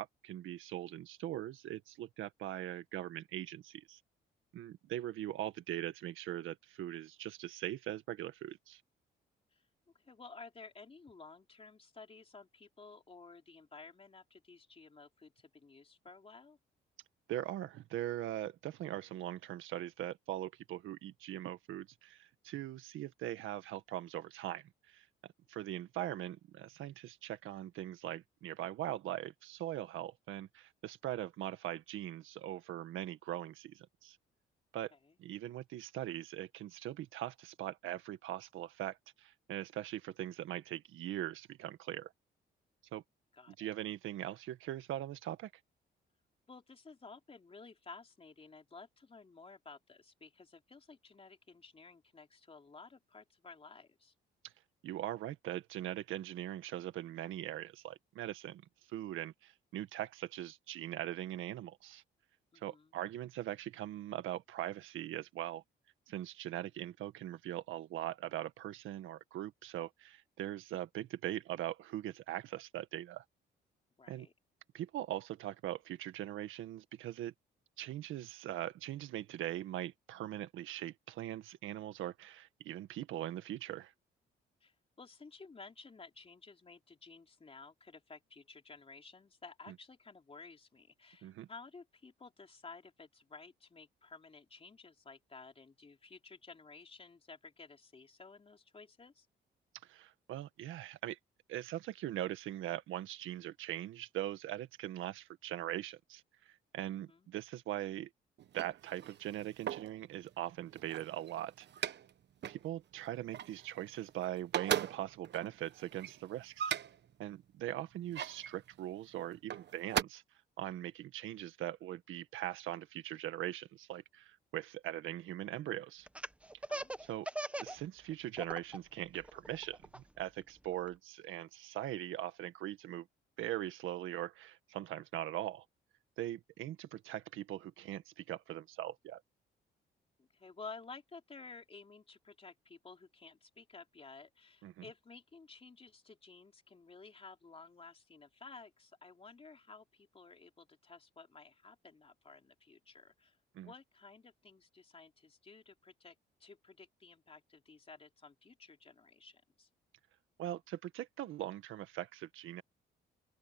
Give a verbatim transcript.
can be sold in stores, it's looked at by uh, government agencies. Mm, They review all the data to make sure that the food is just as safe as regular foods. Okay, well, are there any long-term studies on people or the environment after these G M O foods have been used for a while? There are. There uh, definitely are some long term studies that follow people who eat G M O foods to see if they have health problems over time. Uh, For the environment, uh, scientists check on things like nearby wildlife, soil health, and the spread of modified genes over many growing seasons. But Okay. even with these studies, it can still be tough to spot every possible effect, and especially for things that might take years to become clear. So, Got do you it. have anything else you're curious about on this topic? Well, this has all been really fascinating. I'd love to learn more about this because it feels like genetic engineering connects to a lot of parts of our lives. You are right that genetic engineering shows up in many areas like medicine, food, and new tech such as gene editing in animals. So, Hmm. arguments have actually come about privacy as well, since genetic info can reveal a lot about a person or a group. So, there's a big debate about who gets access to that data. And Right. people also talk about future generations because it changes uh, changes made today might permanently shape plants, animals, or even people in the future. Well, since you mentioned that changes made to genes now could affect future generations, that actually kind of worries me. Mhm. How do people decide if it's right to make permanent changes like that? And do future generations ever get a say so in those choices? Well, yeah. I mean, it sounds like you're noticing that once genes are changed, those edits can last for generations. And Hmm. this is why that type of genetic engineering is often debated a lot. People try to make these choices by weighing the possible benefits against the risks. And they often use strict rules or even bans on making changes that would be passed on to future generations, like with editing human embryos. Oh, So, since future generations can't give permission, ethics boards and society often agree to move very slowly or sometimes not at all. They aim to protect people who can't speak up for themselves yet. okay. Well, I like that they're aiming to protect people who can't speak up yet. Mhm. If making changes to genes can really have long lasting effects, I wonder how people are able to test what might happen that far in the future. Mhm. What kind of things do scientists do to protect to predict the impact of these edits on future generations? Well, to predict the long term effects of gene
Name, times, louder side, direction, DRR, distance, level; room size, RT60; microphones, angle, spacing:
voice 1, 0.0-4.0 4.5-8.8 17.3-25.0 25.5-34.2 34.7-34.9 35.2-42.1 42.9-43.0 43.6-45.5 54.8-58.6 58.9-62.0 62.5-65.6 66.1-73.2 74.1-74.3 74.7-77.3 77.8-83.9 89.7-89.8 91.2-91.5 99.9-101.2 101.5-108.1 108.5-111.9 112.5-116.8 117.2-120.2 120.6-126.1 127.1-127.3 127.6-133.1 133.4-135.6 136.2-139.2 144.6-144.8 153.5-153.7 160.4-162.6, right 13 dB, 85° right, 1.7 m, -41 dB
voice 2, 10.0-16.6 34.9-35.1 43.3-43.7 46.5-54.1 62.5-62.9 74.0-74.3 84.6-99.3 106.9-107.3 126.7-127.0 140.2-153.4 153.6-156.1 156.4-159.7, left 4 dB, 30° left, 3.3 m, -54 dB
sound 1, 108.4-110.0 110.6-112.1 112.4-112.7 113.0-114.1 114.4-117.1 117.8-118.5 119.4-120.0, right 10 dB, 60° right, 1.2 m, -39 dB
Laughter, 126.1-127.8 128.1-128.8 129.1-130.9, right 1 dB, 5° right, 1.0 m, -40 dB
open air
cardioid pair, 90°, 20 cm